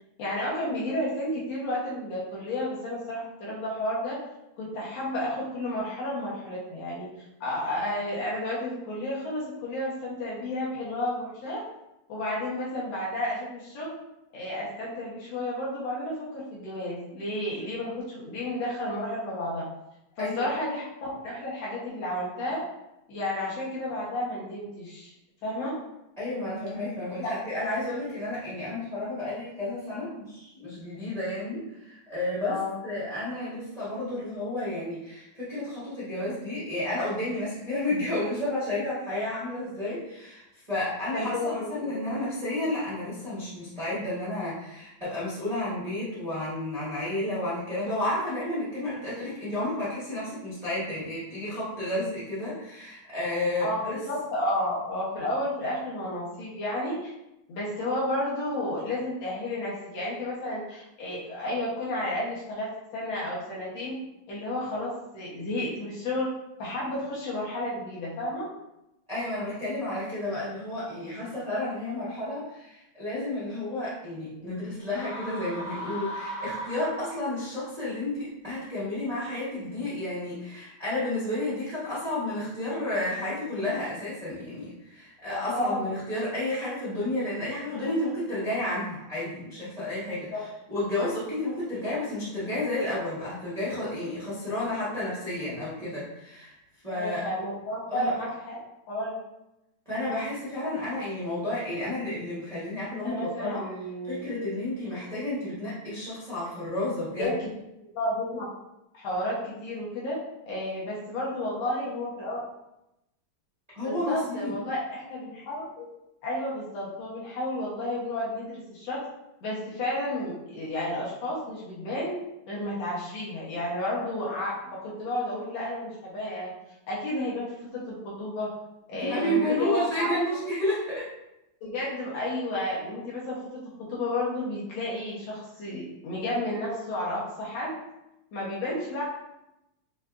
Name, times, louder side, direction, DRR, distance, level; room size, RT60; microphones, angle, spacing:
voice 1, 0.2-4.2 4.6-7.1 7.4-11.6 12.1-14.0 14.3-19.6 20.2-20.8 21.2-22.6 23.1-25.1 25.4-25.7 27.2-27.3 32.4-32.8 41.1-42.0 53.6-57.1 57.5-64.0 64.3-66.3 66.6-68.5 85.2-85.9 90.3-90.4 96.9-98.6 98.9-99.1 103.0-104.3 107.2-107.5 107.9-108.5 108.9-110.2 110.5-112.4 113.8-115.9 116.2-119.0 119.4-122.2 122.5-126.5 126.9-128.5 128.9-130.4 131.6-133.6 133.9-137.7 138.3-139.0, left 1 dB, 65° left, -6 dB, 1.9 m, -32 dB
voice 2, 20.2-20.5 26.2-40.4 40.7-54.0 69.1-90.3 90.7-96.5 96.8-97.2 97.9-98.2 99.8-103.6 104.0-107.3 113.7-114.5 129.0-131.1, left 1 dB, 85° right, -11 dB, 0.3 m, -31 dB
sound 1, 74.8-77.4, right 1 dB, 50° left, 1.4 m, -37 dB
6.6 x 2.5 x 2.4 m, 0.89 s
omnidirectional pair, 3.5 m